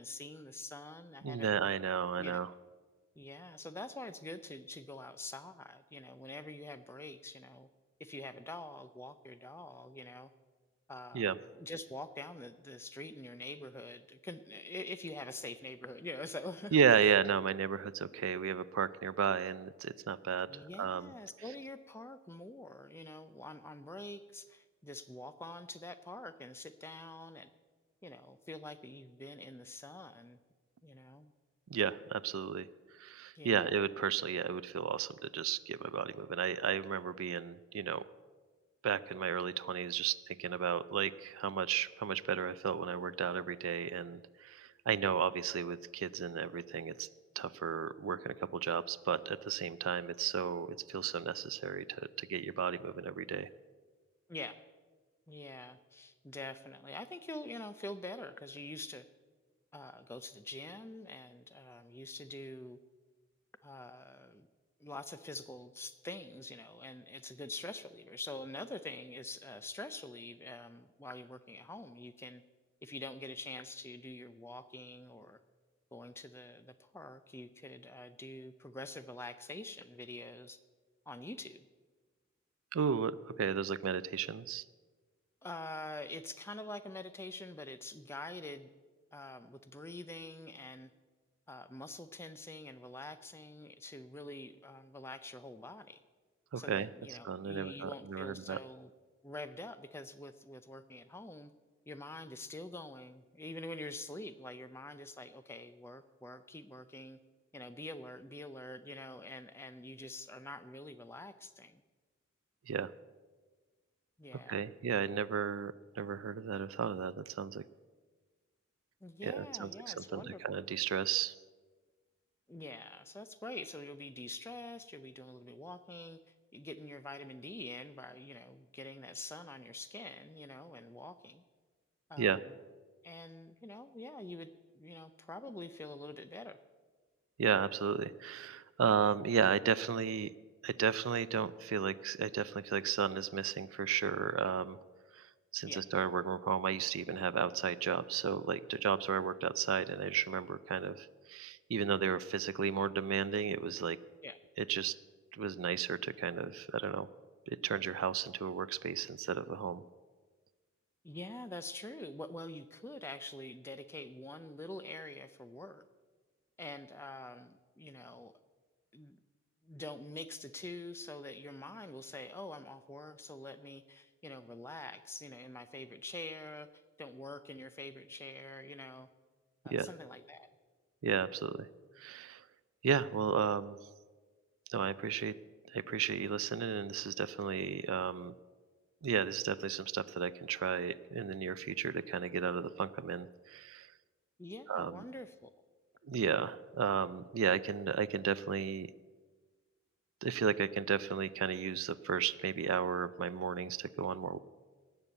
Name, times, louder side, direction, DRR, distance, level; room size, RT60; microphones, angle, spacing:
voice 1, 0.0-1.5 2.2-2.4 3.2-7.7 8.0-10.3 10.9-17.1 20.5-27.5 28.0-30.4 30.8-31.3 33.3-33.7 54.3-54.6 55.3-59.1 59.7-62.8 63.6-64.5 64.8-72.4 72.8-75.4 75.9-80.6 81.1-81.7 85.4-88.7 89.1-90.9 91.5-96.0 96.6-98.9 99.2-101.5 101.9-107.2 107.5-111.8 114.2-114.7 119.0-120.4 122.5-126.2 126.5-131.4 132.1-132.5 133.0-134.5 134.7-136.6 145.6-145.9 154.2-154.4 161.0-165.8 166.6-168.3 168.9-169.2 169.6-179.1 179.6-180.5 194.4-195.5, left 2 dB, 10° left, 12 dB, 0.5 m, -46 dB
voice 2, 1.2-2.5 11.1-11.4 16.7-21.1 31.7-32.7 33.0-38.0 38.8-47.1 47.4-53.5 82.7-84.6 96.5-96.9 97.2-98.6 112.7-112.9 114.5-117.6 119.2-121.3 132.2-132.4 137.4-140.3 140.6-144.8 145.2-145.3 145.5-154.0 154.6-155.0 155.3-157.1 157.5-159.8 179.7-179.9 181.0-181.7 182.0-182.4 182.8-183.8 184.7-185.3 185.7-188.3 189.0-193.9 194.7-195.0 196.0-198.9 200.2-204.4, right 7 dB, 90° right, 18 dB, 0.4 m, -33 dB
18.0 x 7.0 x 8.0 m, 1.4 s
head